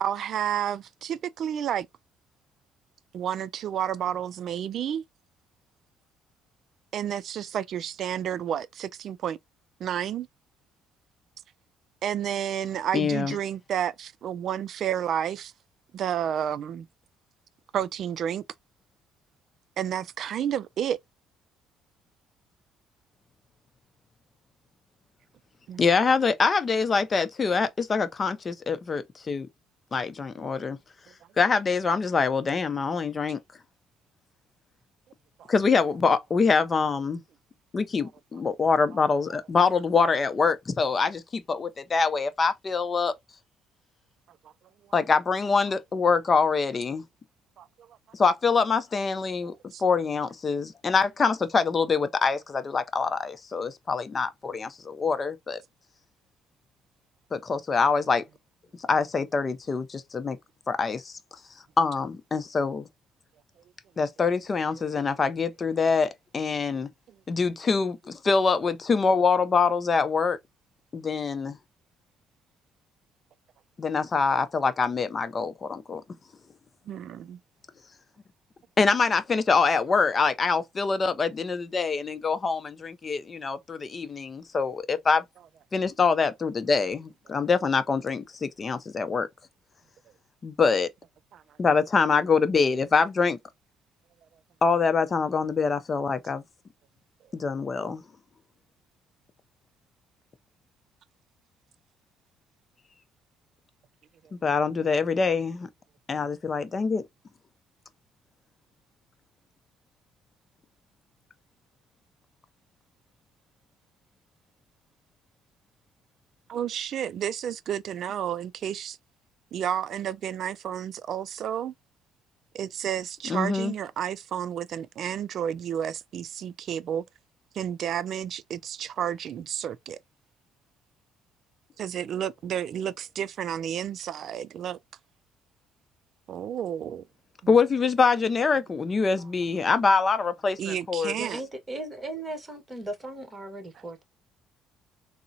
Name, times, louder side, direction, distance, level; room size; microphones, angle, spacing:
voice 1, 0.0-1.9 3.1-5.0 6.9-9.4 9.8-10.3 12.0-15.5 15.9-16.9 17.7-18.4 19.8-21.0 25.7-25.8 38.9-39.0 47.6-47.7 49.7-49.8 76.9-77.4 91.3-91.4 116.5-119.0 119.5-121.7 122.5-127.0 127.5-130.0 131.8-134.8 136.3-137.0 140.6-141.4 143.8-143.9, right 9 dB, 60° right, 0.3 m, -31 dB
voice 2, 12.9-13.4 25.8-29.5 29.9-30.8 31.4-33.4 35.5-37.2 37.7-43.1 44.9-47.0 48.1-49.5 49.8-55.6 57.3-58.2 58.8-60.4 60.7-61.2 61.8-62.9 64.0-66.9 67.3-70.4 70.9-71.6 73.8-76.0 78.8-85.2 85.7-89.3 90.4-90.9 91.6-93.4 94.6-96.4 97.3-98.0 104.3-105.7 106.1-107.0 123.3-123.7 137.5-141.1, left 5 dB, 35° left, 0.5 m, -25 dB
voice 3, 141.2-144.0, right 2 dB, 20° right, 1.2 m, -37 dB
3.6 x 2.0 x 2.7 m
supercardioid pair, 80°, 0 cm